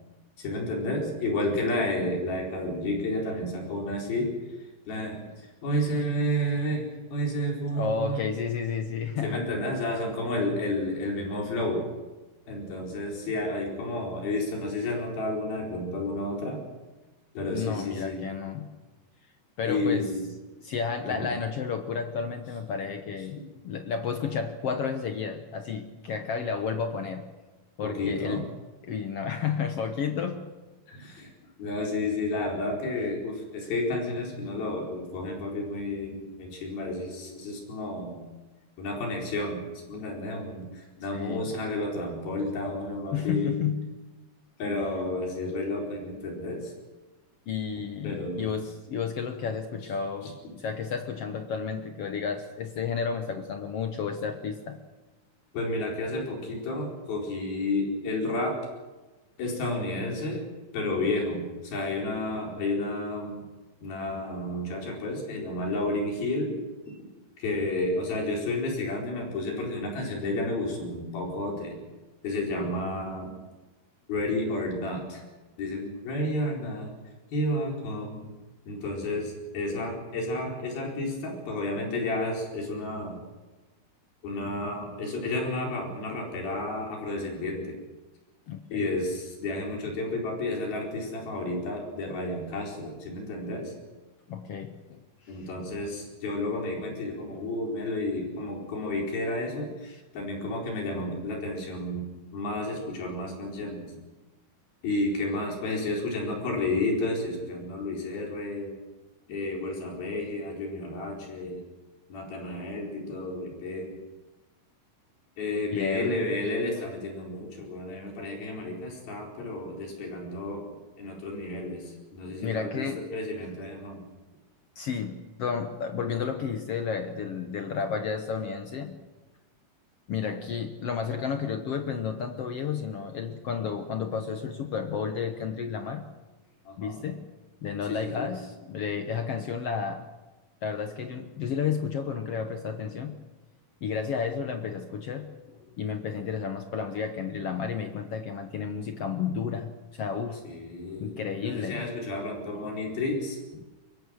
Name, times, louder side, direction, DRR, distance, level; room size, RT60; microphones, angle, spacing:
voice 1, 0.4-4.3 4.9-6.8 7.1-8.2 9.2-11.9 12.5-16.6 17.3-18.2 19.7-20.3 21.1-21.3 27.8-28.4 30.9-31.3 31.6-38.2 38.8-43.5 44.6-46.7 48.0-48.5 50.2-50.3 55.5-58.7 59.4-60.4 60.7-63.5 63.8-66.6 67.4-71.8 72.2-73.3 74.1-75.2 75.6-76.9 77.3-78.2 78.7-83.2 84.2-87.8 88.7-93.7 95.3-102.1 102.3-103.9 104.8-108.7 109.3-111.6 112.1-114.0 115.4-120.6 121.0-124.0 136.7-137.0 137.9-138.3 150.4-153.4, left 1 dB, 90° left, 0 dB, 6.2 m, -31 dB
voice 2, 7.7-9.4 17.5-18.7 19.6-20.1 20.6-23.4 23.6-27.3 27.8-28.5 28.8-30.4 41.1-41.5 43.1-43.8 47.5-54.8 88.5-88.9 94.3-95.5 99.9-100.0 115.7-116.2 122.4-123.1 124.7-129.0 130.1-136.0 136.8-137.2 137.6-140.1 140.6-143.2 143.8-150.4 151.0-151.9 153.6-153.7, left 6 dB, 65° left, 7 dB, 1.5 m, -32 dB
23.0 x 22.0 x 6.4 m, 1.2 s
omnidirectional pair, 4.1 m